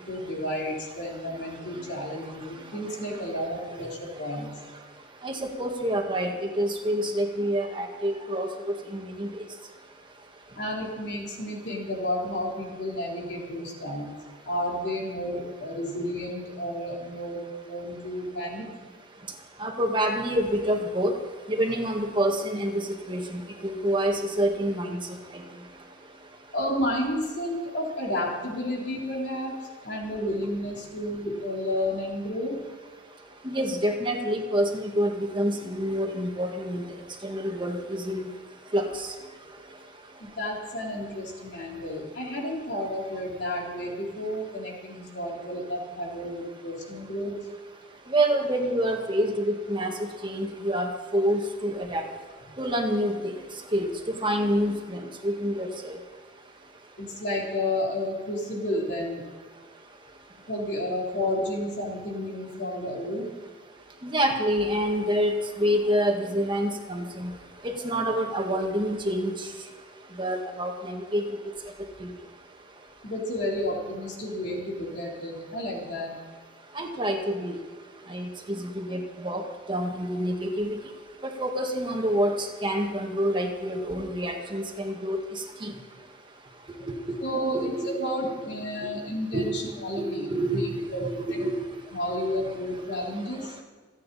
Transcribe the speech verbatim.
to divides, to environmental challenges, it feels like a lot of pressure points. I suppose you are right. It just feels like we are at a crossroads in many ways. And it makes me think about how people navigate those times. Are they more uh, resilient or more prone to panic? Uh, probably a bit of both, depending on the person and the situation. It requires a certain mindset, I think. A mindset of adaptability, perhaps, and a willingness to uh, learn and grow. Yes, definitely, personal growth becomes even more important when the external world is in flux. That's an interesting angle. I hadn't thought of it that way before, connecting historical upheaval with personal growth. Well, when you are faced with massive change, you are forced to adapt, to learn new things, skills, to find new strengths within yourself. It's like a, a crucible then, for, uh, forging something new from the old. Exactly, and that's where the resilience comes in. It's not about avoiding change, but about navigating its effectively. That's a very optimistic way to look at it. I like that. I try to be. I- It's easy to get bogged down in the negativity, but focusing on the what can control, like your own reactions, can growth is key. So it's about uh, intentionality, being uh, how you approach challenges.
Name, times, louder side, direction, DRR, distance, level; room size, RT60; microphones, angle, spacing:
voice 1, 0.1-4.5 10.6-14.2 14.4-18.7 26.5-29.5 29.8-32.6 40.2-47.3 57.0-59.2 60.5-63.3 73.0-76.2 87.2-91.0 91.4-91.5 91.9-93.5, left 1 dB, 70° left, -2 dB, 3.7 m, -31 dB
voice 2, 5.2-8.5 8.9-9.4 19.6-21.1 21.5-22.8 23.1-25.0 33.4-36.8 37.2-38.3 38.7-39.1 48.1-52.0 52.6-53.3 53.7-56.0 64.0-65.3 65.6-67.3 67.6-69.3 70.2-71.2 72.0-72.1 76.8-77.6 78.1-79.4 79.7-80.8 81.2-85.2 85.6-85.7 86.9-87.2 87.5-87.9 89.3-89.4 90.0-90.1 90.3-91.5, equal, 30° right, 2 dB, 1.7 m, -27 dB
28.0 x 9.5 x 4.2 m, 1.5 s
head